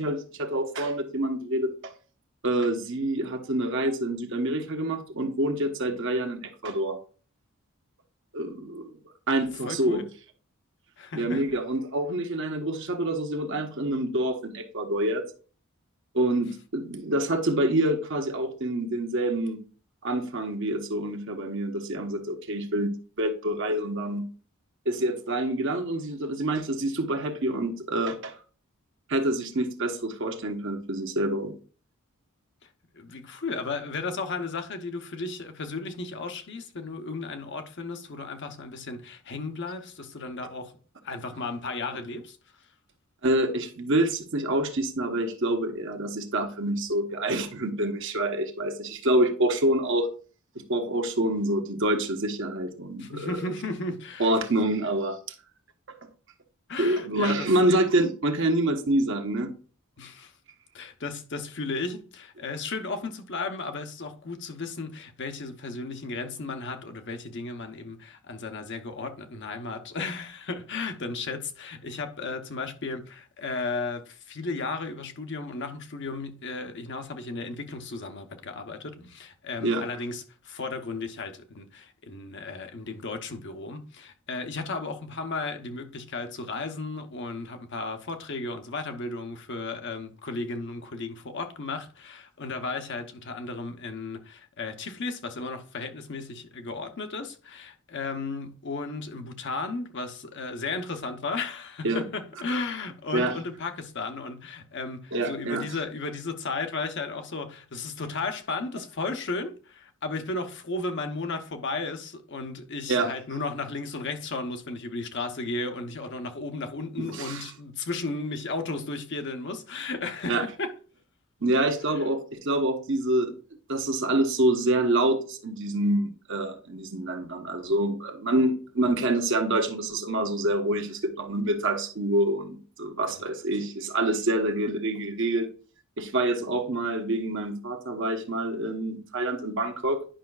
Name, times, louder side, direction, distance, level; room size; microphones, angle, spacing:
voice 1, 0.0-1.9 2.4-7.0 8.3-8.9 9.3-10.0 11.1-15.2 16.1-19.6 20.0-24.3 24.8-28.3 29.1-31.5 43.2-50.1 50.7-53.4 54.2-55.2 56.8-59.5 79.6-79.8 101.8-102.0 103.1-103.3 105.1-105.6 112.9-113.1 117.0-117.4 120.3-120.4 121.4-123.3 123.7-135.5 136.0-140.0, right 1 dB, 60° right, 1.1 m, -27 dB
voice 2, 9.6-10.1 11.0-11.4 32.9-40.7 41.0-42.4 53.0-54.3 56.7-57.5 60.0-60.3 60.7-120.7 121.9-122.0 133.1-133.2, left 3 dB, 55° left, 0.9 m, -34 dB
10.0 x 5.6 x 2.4 m
head